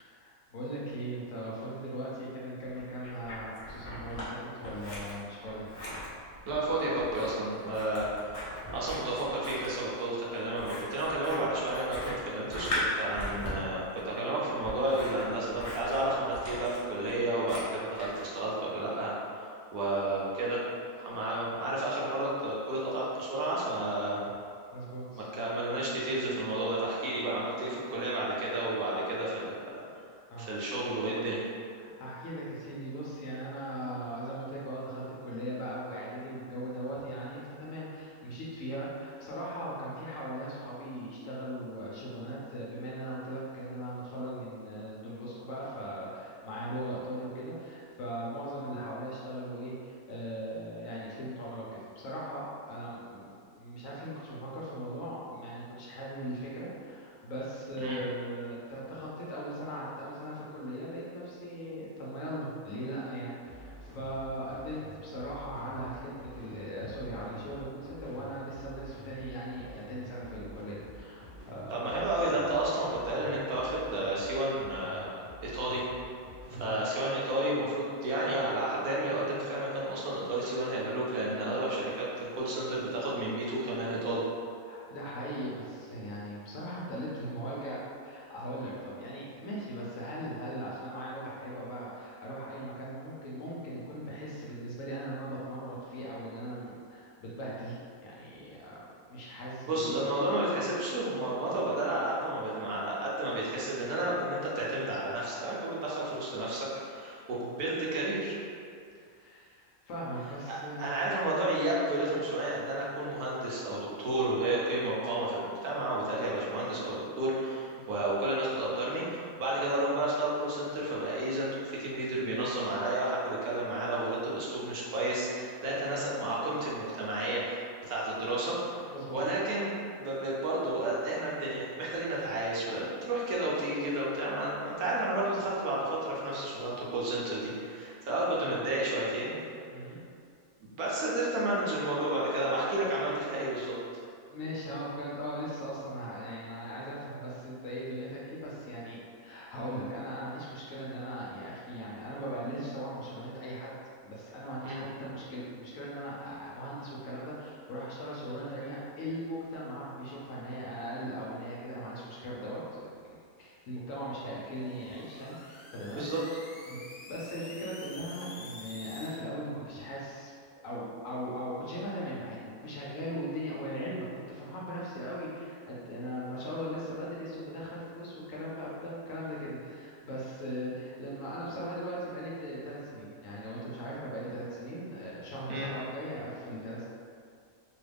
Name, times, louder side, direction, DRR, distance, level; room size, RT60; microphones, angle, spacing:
voice 1, 0.0-5.7 14.1-14.2 20.0-20.1 24.7-25.4 30.3-30.5 31.8-72.1 76.5-76.8 84.6-98.8 99.1-100.1 107.3-107.5 108.9-110.9 117.7-117.9 125.7-125.8 128.9-129.2 138.1-138.5 139.7-140.0 142.5-142.6 144.3-153.7 154.0-166.3 166.7-166.8 167.1-170.3 170.6-186.8, equal, 70° left, -5 dB, 0.9 m, -39 dB
Scissors, 2.7-4.3 4.6-18.2, left 1 dB, 45° left, 0.4 m, -39 dB
voice 2, 6.5-20.6 21.0-24.2 25.1-29.8 30.4-31.5 57.8-58.0 71.7-75.1 75.4-76.1 76.5-84.2 99.7-108.4 110.5-139.3 140.6-143.7 154.6-154.8 166.0-166.2 185.5-185.7, right 1 dB, 75° right, -5 dB, 1.1 m, -32 dB
sound 1, 63.4-76.7, equal, 5° right, 0.7 m, -49 dB
sound 2, 164.3-169.2, left 2 dB, 85° left, 1.1 m, -49 dB
3.0 x 2.3 x 3.3 m, 2.4 s
omnidirectional pair, 1.6 m